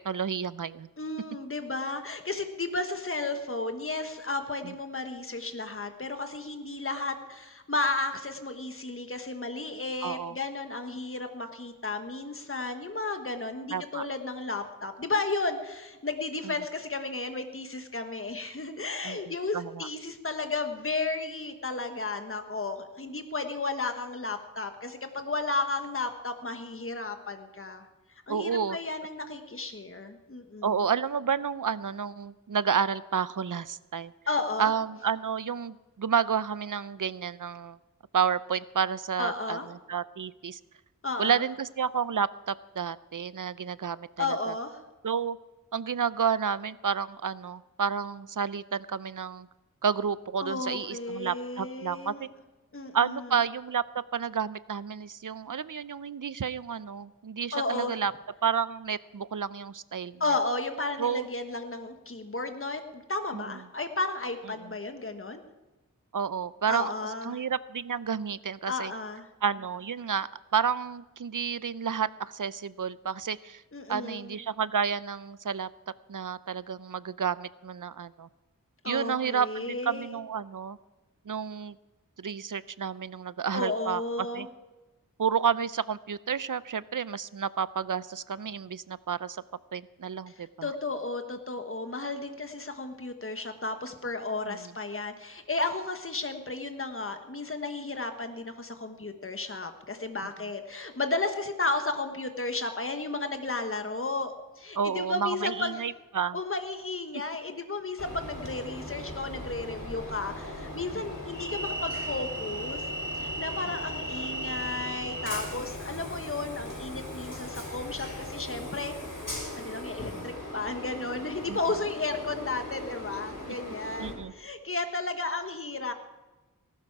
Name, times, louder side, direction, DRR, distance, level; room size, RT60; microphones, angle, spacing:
voice 1, 0.0-0.9 4.6-4.7 10.0-10.4 13.7-14.0 16.4-16.5 19.0-19.2 19.5-19.9 28.3-28.8 30.6-34.1 34.6-37.8 38.1-40.6 41.2-44.5 45.0-45.4 45.7-49.5 49.8-52.3 52.9-58.1 58.4-60.2 61.0-61.3 63.3-63.4 64.6-64.7 66.1-66.9 67.2-68.9 69.4-73.6 73.9-75.7 76.1-78.3 78.9-80.8 81.3-81.8 82.2-84.5 85.2-89.4 89.7-90.7 94.5-94.6 104.8-106.4 121.5-121.6 123.5-123.6 124.0-124.3, right 7 dB, 65° right, 17 dB, 0.6 m, -30 dB
voice 2, 1.0-27.9 28.3-30.7 34.3-34.7 39.2-39.7 41.0-41.4 44.2-44.8 50.4-52.3 52.7-53.3 57.5-58.0 60.2-65.4 66.7-67.4 68.7-69.3 73.7-74.3 78.8-80.2 83.5-84.5 90.3-105.8 106.3-112.8 113.1-118.9 119.6-125.9, left 3 dB, 40° left, 7 dB, 1.4 m, -33 dB
Train, 108.0-124.1, equal, 60° left, 5.8 m, -37 dB
18.5 x 12.0 x 4.8 m, 1.1 s
wide cardioid pair, 40°, 34 cm